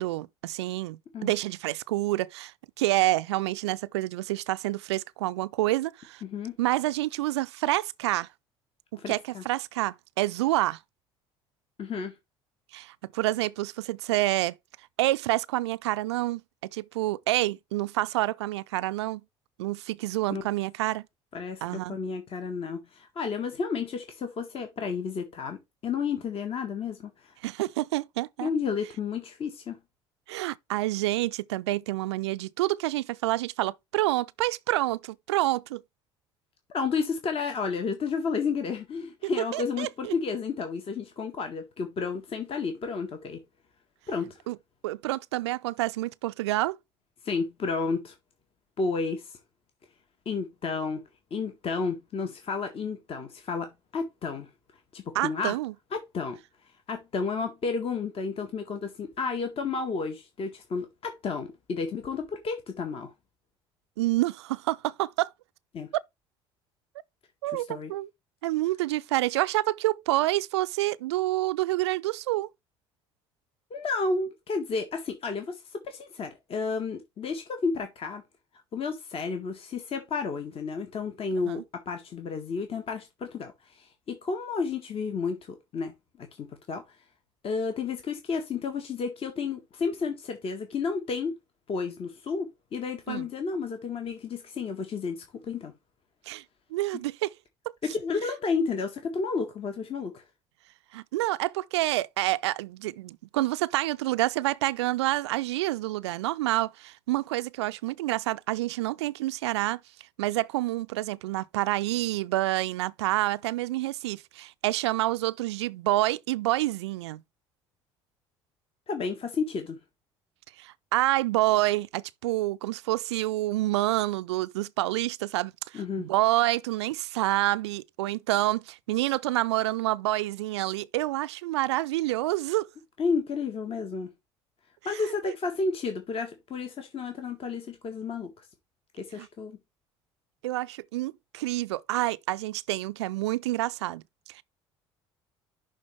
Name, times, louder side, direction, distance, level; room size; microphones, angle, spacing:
voice 1, 0.0-6.2 6.6-8.3 9.1-10.8 12.7-14.5 15.0-16.4 16.7-19.2 19.6-21.0 21.6-22.0 27.4-28.5 30.3-35.8 39.4-40.1 44.5-44.6 44.8-46.8 55.1-55.7 64.0-65.3 67.4-68.1 68.4-72.5 81.5-81.6 93.1-93.3 96.3-96.4 96.7-97.3 100.9-109.8 110.2-117.2 120.6-132.7 134.9-135.3 139.2-139.3 140.4-144.0 144.3-144.4, right 17 dB, 70° right, 0.4 m, -28 dB
voice 2, 6.2-6.6 9.0-9.4 11.8-12.1 20.3-20.4 21.3-27.1 28.4-29.8 36.7-43.4 44.1-44.4 47.2-48.1 48.8-49.3 50.2-51.0 51.3-54.5 54.9-55.6 55.9-56.4 56.9-63.1 65.7-65.9 67.5-67.9 73.7-75.6 75.8-78.2 78.7-85.4 85.7-85.9 86.2-86.8 87.4-91.3 91.7-95.7 97.9-100.2 118.9-119.8 125.7-126.1 133.0-134.1 134.8-138.3 139.0-139.6, left 5 dB, 40° left, 1.7 m, -31 dB
11.0 x 3.9 x 3.2 m
figure-of-eight pair, 55°, 15 cm